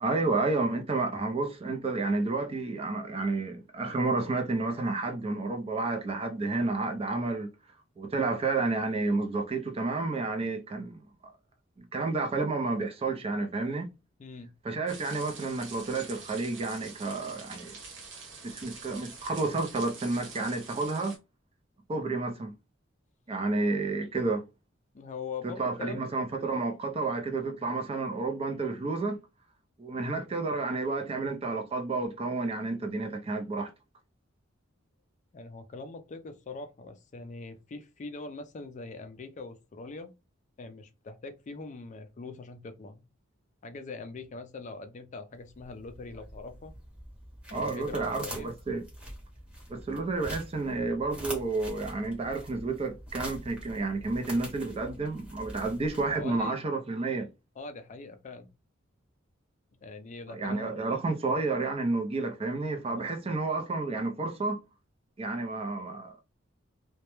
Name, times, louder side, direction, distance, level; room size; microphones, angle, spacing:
voice 1, 0.0-7.5 8.0-11.0 11.8-13.9 14.6-17.7 18.4-21.2 21.9-22.5 23.3-24.4 25.4-29.2 29.8-33.7 47.5-48.8 49.7-57.3 60.3-64.6 65.2-66.2, right 3 dB, 30° right, 0.4 m, -30 dB
voice 2, 14.2-14.5 24.9-26.1 35.3-40.1 40.6-43.0 43.6-46.7 47.5-48.5 56.1-56.6 57.6-58.5 59.8-60.7 62.9-63.0, left 3 dB, 40° left, 0.3 m, -42 dB
sound 1, 14.9-21.2, right 5 dB, 65° right, 0.7 m, -46 dB
sound 2, 45.4-56.5, equal, 5° right, 0.9 m, -45 dB
2.2 x 2.1 x 2.9 m
head